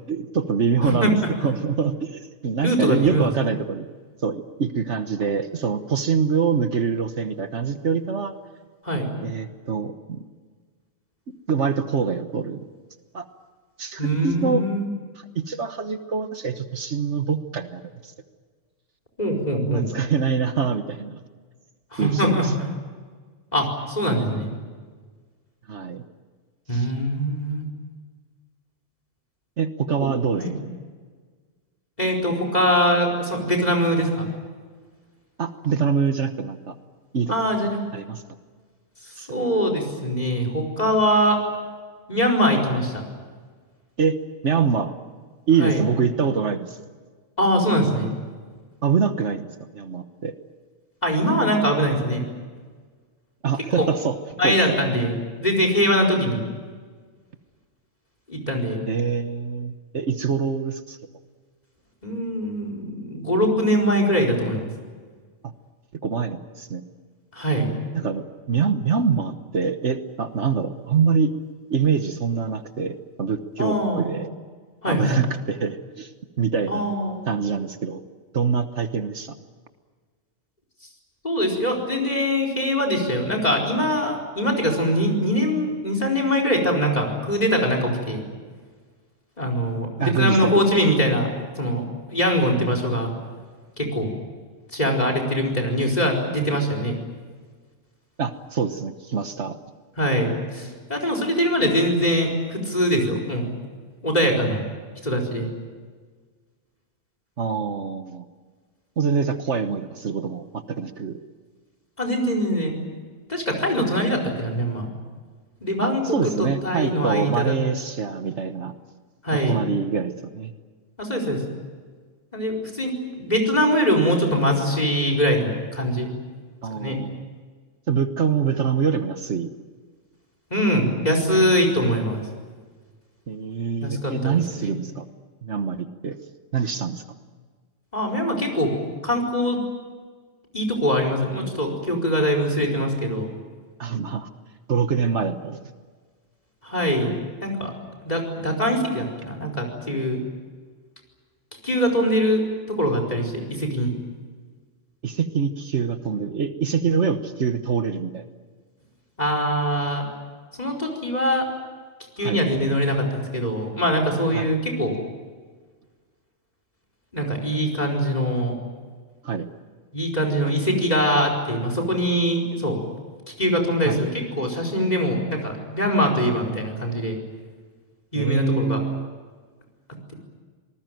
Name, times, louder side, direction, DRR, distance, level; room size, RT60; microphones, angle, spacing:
voice 1, 0.1-1.2 1.4-3.9 4.2-8.3 9.2-10.2 11.3-12.6 13.1-13.2 13.8-14.6 15.3-18.1 19.5-21.2 22.0-22.5 25.7-26.0 26.7-26.9 29.6-30.4 35.4-36.7 37.1-37.3 37.9-38.2 39.2-39.5 44.0-44.9 45.5-46.8 48.8-49.5 49.7-50.3 53.4-54.1 54.4-54.9 58.9-61.0 66.0-66.8 67.9-71.3 71.7-74.3 74.9-76.1 76.4-76.8 77.3-78.0 78.3-79.3 90.0-90.9 98.2-99.6 107.4-108.3 109.0-111.2 115.8-118.7 119.5-120.5 126.6-127.3 127.9-129.5 133.3-135.1 135.4-136.2 136.5-137.0 143.8-144.3 144.7-145.6 155.0-158.2 162.2-162.4 164.3-164.5 169.2-169.5 173.8-174.0 178.1-179.1, right 6 dB, 65° right, 9 dB, 1.5 m, -25 dB
voice 2, 0.9-1.3 2.6-3.3 8.8-9.1 14.0-14.9 19.2-19.8 21.9-22.5 23.5-24.5 26.7-27.6 30.0-30.1 30.4-30.5 32.0-34.3 37.3-37.8 39.3-41.4 42.1-43.1 45.6-45.8 47.4-48.1 51.0-52.3 53.7-53.9 54.4-56.4 58.3-58.8 62.0-64.7 67.3-67.7 73.6-74.1 74.8-75.2 76.7-77.3 81.2-88.2 89.4-91.3 91.6-93.1 93.8-94.1 94.7-97.0 100.0-103.5 104.0-104.7 105.0-105.5 112.0-112.7 113.3-114.9 115.6-116.3 116.6-117.5 119.2-119.6 121.0-121.4 122.3-126.1 126.7-127.0 130.5-132.2 133.8-134.7 137.9-138.7 139.0-139.6 140.5-143.3 146.6-147.1 147.4-147.7 148.0-150.2 151.6-152.4 152.7-153.9 159.2-160.1 160.6-161.5 162.2-165.0 167.1-168.5 169.9-172.8 173.4-177.2 178.1-178.8, equal, 30° left, 3 dB, 4.9 m, -22 dB
26.5 x 19.5 x 9.3 m, 1.5 s
omnidirectional pair, 1.3 m